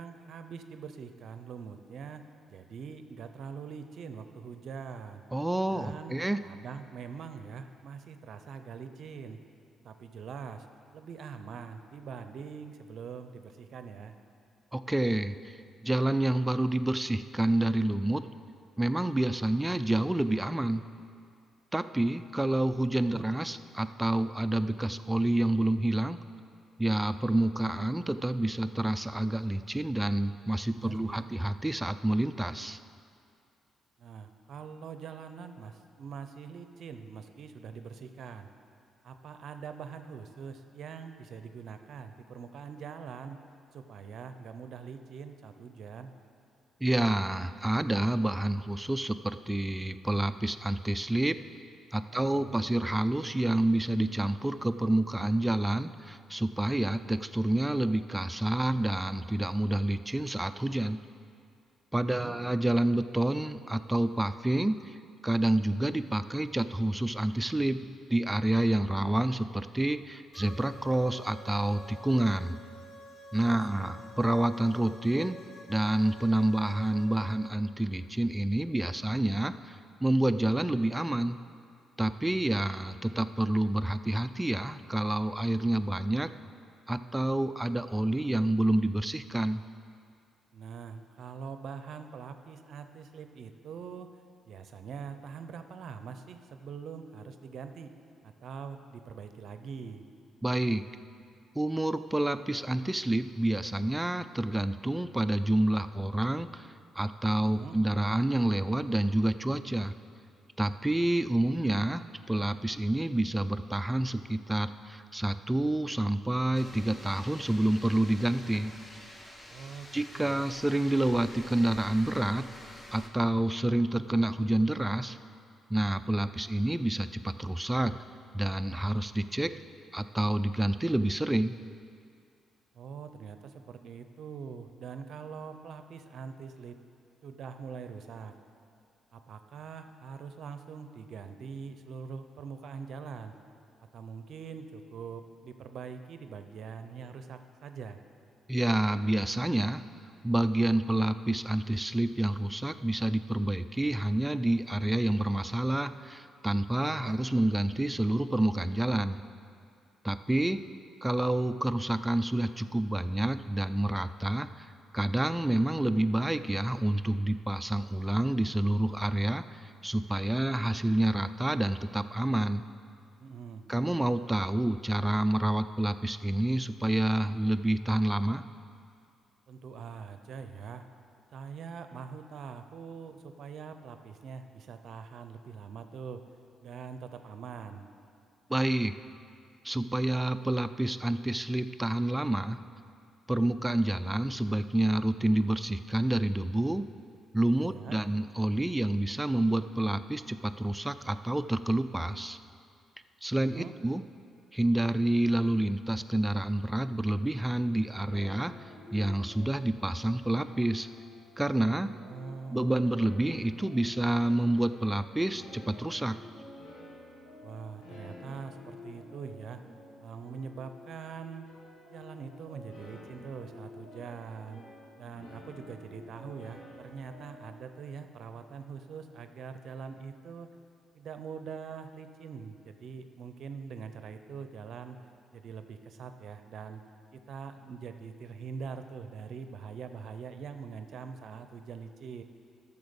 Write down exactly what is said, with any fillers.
habis dibersihkan lumutnya jadi nggak terlalu licin waktu hujan. Oh, Dan oke. kadang memang ya masih terasa agak licin, tapi jelas lebih aman dibanding sebelum dibersihkan ya. Oke, jalan yang baru dibersihkan dari lumut memang biasanya jauh lebih aman. Tapi kalau hujan deras atau ada bekas oli yang belum hilang, ya permukaan tetap bisa terasa agak licin dan masih perlu hati-hati saat melintas. Nah, kalau jalanan mas masih licin meski sudah dibersihkan, apa ada bahan khusus yang bisa digunakan di permukaan jalan supaya nggak mudah licin saat hujan? Ya, ada bahan khusus seperti pelapis anti-slip atau pasir halus yang bisa dicampur ke permukaan jalan supaya teksturnya lebih kasar dan tidak mudah licin saat hujan. Pada jalan beton atau paving, kadang juga dipakai cat khusus anti-slip di area yang rawan seperti zebra cross atau tikungan. Nah, perawatan rutin dan penambahan bahan anti licin ini biasanya membuat jalan lebih aman. Tapi ya tetap perlu berhati-hati ya kalau airnya banyak atau ada oli yang belum dibersihkan. Nah, kalau bahan pelapis anti slip itu biasanya tahan berapa lama sih sebelum harus diganti atau diperbaiki lagi? Baik, umur pelapis anti-slip biasanya tergantung pada jumlah orang atau Mm-mm. kendaraan yang lewat dan juga cuaca. Tapi umumnya pelapis ini bisa bertahan sekitar satu sampai tiga tahun sebelum perlu diganti. Oh Jika gitu. sering dilewati kendaraan berat atau sering terkena hujan deras, nah pelapis ini bisa cepat rusak dan harus dicek atau diganti lebih sering. Oh, ternyata seperti itu. Dan kalau pelapis anti slip sudah mulai rusak, apakah harus langsung diganti seluruh permukaan jalan? Atau mungkin cukup diperbaiki di bagian yang rusak saja? Ya, biasanya bagian pelapis anti-slip yang rusak bisa diperbaiki hanya di area yang bermasalah tanpa harus mengganti seluruh permukaan jalan. Tapi kalau kerusakan sudah cukup banyak dan merata, kadang memang lebih baik ya untuk dipasang ulang di seluruh area supaya hasilnya rata dan tetap aman. Mm-mm. Kamu mau tahu cara merawat pelapis ini supaya lebih tahan lama? Tentu aja ya. Saya mau tahu supaya pelapisnya bisa tahan lebih lama tuh dan tetap aman. Baik, supaya pelapis anti-slip tahan lama, permukaan jalan sebaiknya rutin dibersihkan dari debu, lumut, Ya. dan oli yang bisa membuat pelapis cepat rusak atau terkelupas. Selain Mm-mm. itu, hindari lalu lintas kendaraan berat berlebihan di area yang sudah dipasang pelapis, karena Oh. beban berlebih itu bisa membuat pelapis cepat rusak. Wah, ternyata seperti itu ya, yang menyebabkan jalan itu menjadi licin tuh saat hujan. Dan aku juga jadi tahu ya, ternyata ada tuh ya perawatan khusus agar jalan itu tidak mudah licin. Jadi mungkin dengan cara itu jalan jadi lebih kesat ya dan kita menjadi terhindar tuh dari bahaya-bahaya yang mengancam saat hujan licin.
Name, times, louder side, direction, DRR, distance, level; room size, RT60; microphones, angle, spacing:
voice 1, 0.0-5.2 5.7-6.1 6.4-9.4 9.8-10.7 10.9-14.1 23.0-23.3 30.7-31.3 34.0-38.5 39.0-43.4 43.7-46.1 52.1-52.5 62.0-62.4 73.3-74.0 90.5-94.1 94.5-97.9 98.2-100.0 107.4-107.8 119.5-120.5 132.7-136.8 137.2-138.3 139.1-143.3 143.9-148.0 156.7-157.2 173.2-173.7 179.5-180.8 181.3-186.2 186.6-187.9 197.6-198.0 203.3-203.7 212.0-212.7 217.4-219.6 220.0-221.5 221.9-224.6 225.0-230.5 230.9-235.0 235.3-236.8 237.1-242.2, right 6 dB, 65° right, 8 dB, 0.6 m, -43 dB
voice 2, 5.3-6.4 14.7-15.6 15.8-18.2 18.8-20.8 21.7-26.2 26.8-32.8 46.8-51.4 51.9-61.0 61.9-65.0 65.2-72.6 73.3-75.4 75.7-81.4 82.0-86.3 86.9-89.6 100.4-100.8 101.6-109.9 110.6-118.7 119.9-122.5 122.9-125.2 125.7-127.9 128.3-129.5 129.9-131.6 148.5-149.8 150.2-159.2 160.0-160.6 161.0-164.7 164.9-172.6 173.7-178.4 188.5-188.9 189.6-192.6 193.3-196.9 197.3-202.4 203.2-204.0 204.5-208.5 208.9-210.9 211.4-211.9 212.5-216.2, right 1 dB, 10° right, 10 dB, 0.3 m, -28 dB
sound 1, 70.3-77.5, left 2 dB, 50° left, 1.2 m, -50 dB
sound 2, 116.5-123.1, left 1 dB, 20° left, 1.1 m, -48 dB
sound 3, 208.0-227.6, left 1 dB, 90° left, 2.5 m, -50 dB
12.0 x 7.0 x 5.2 m, 2.4 s
cardioid pair, 90°, 0 cm